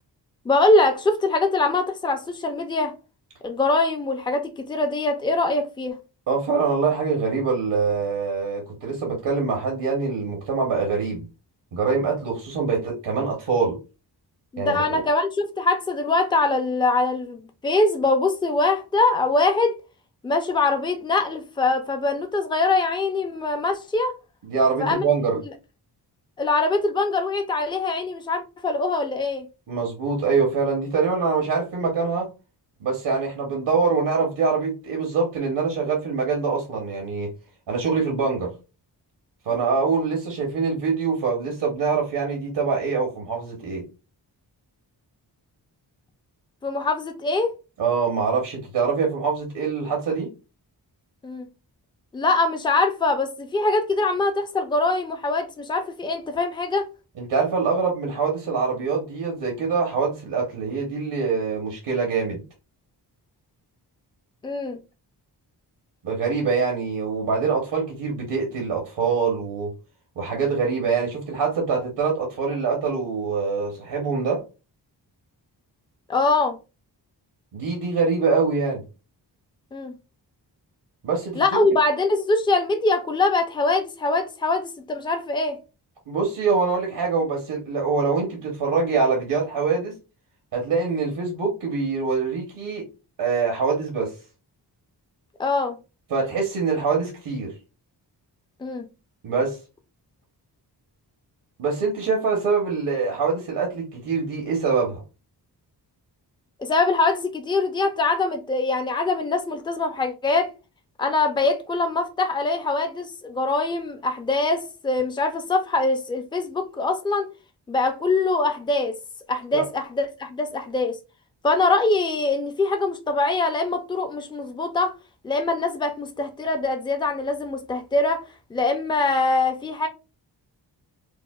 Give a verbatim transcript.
بقول لك، شفت الحاجات اللي عماله تحصل على السوشيال ميديا؟ الجرائم والحاجات الكتيره ديت، ايه رأيك فيها؟ اه فعلا والله حاجة غريبة. ال- كنت لسه بتكلم مع حد، يعني المجتمع بقى غريب. جرائم قتل، وخصوصا بقت كمان أطفال. ده يعني انا بقى. كمان شفت حادثه دلوقتي على ال... على الفيس، ببص واحده واحد ماشي بعربيه نقل، ف... فبنوته صغيره يا عيني م- ماشيه. دي عربية فقامت البنجر. ال- العربيه البنجر وقعت عليها يا عيني، مش عارفه لقوها ولا ايه. مظبوط، أيوة فعلا دي تقريبا أنا مش عارف فين مكانها. بس يعني احنا بندور ونعرف دي عربية ايه بالظبط، لأن أنا شغال في المجال ده أصلا يعني. أنا شغلي في البنجر. فأنا أول لسه شايفين الفيديو، فلسه بنعرف يعني دي تبع ايه أو في محافظة ايه. في محافظه ايه؟ اه معرفش، انت تعرفي في محافظة ايه الحادثة دي؟ مم. لا مش عارفه، بس في حاجات كتير عماله تحصل، جرائم وحوادث، مش عارفه في ايه، انت فاهم حاجه؟ انت عارفه الاغرب من حوادث العربيات ديت زي كده حوادث القتل، هي دي اللي مشكله جامد. امم. غريبه يعني، وبعدين اطفال كتير بتقتل اطفال و... وحاجات غريبه. يعني شفت الحادثه بتاعت الثلاث اطفال اللي قتلوا آه، صاحبهم ده؟ اه. دي دي غريبه قوي يعني. مم. بس لا تفتكر؟ وبعدين السوشيال ميديا كلها بقت حوادث حوادث حوادث، انت مش عارفه ايه. بصي، هو انا اقول لك حاجه، هو بس لا، هو لو انت بتتفرجي على فيديوهات حوادث هتلاقي ان الفيسبوك بيوريكي آه، حوادث بس. اه. فهتحسي ان الحوادث كتير. امم. بس بس انت شايفه سبب ال- حوادث القتل الكتير دي ايه سببها؟ سبب الحوادث الكتير ديت عدم الت- يعني عدم الناس ملتزمه بحاجات. انا بقيت كل ما افتح الاقي حوادث، جرائم، احداث، مش عارفه الصفحه الفيسبوك اصلا بقى كله احداث احداث لا. احداث احداث احداث. فانا رايي ان في حاجه مش طبيعيه، لا اما الطرق مش مظبوطه، لا اما الناس بقت مستهتره، بقت زياده عن اللازم مستهتره، لا اما في حاجه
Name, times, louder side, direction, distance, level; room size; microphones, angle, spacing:
voice 1, 0.4-2.9 3.4-6.0 14.5-19.8 20.2-24.1 24.8-25.0 26.4-29.5 39.5-39.6 46.6-47.5 51.2-51.5 52.1-56.9 64.4-64.8 76.1-76.6 79.7-79.9 81.3-85.6 95.4-95.8 98.6-98.9 106.6-110.5 111.0-117.3 117.7-119.0 119.3-121.0 121.4-124.9 125.2-128.2 128.5-129.9, left 3 dB, 10° left, 0.4 m, -23 dB
voice 2, 6.3-11.3 11.7-13.8 14.6-15.0 24.4-25.4 29.7-32.3 32.8-37.3 37.7-38.5 39.5-43.8 47.8-50.3 57.2-62.4 66.0-69.7 70.2-74.4 77.5-78.8 81.0-81.8 86.1-89.9 90.5-92.8 93.2-94.1 96.1-97.5 99.2-99.6 101.6-105.0 119.5-119.6, right 5 dB, 80° right, 1.0 m, -24 dB
4.7 x 2.1 x 2.3 m
wide cardioid pair, 130°, 41 cm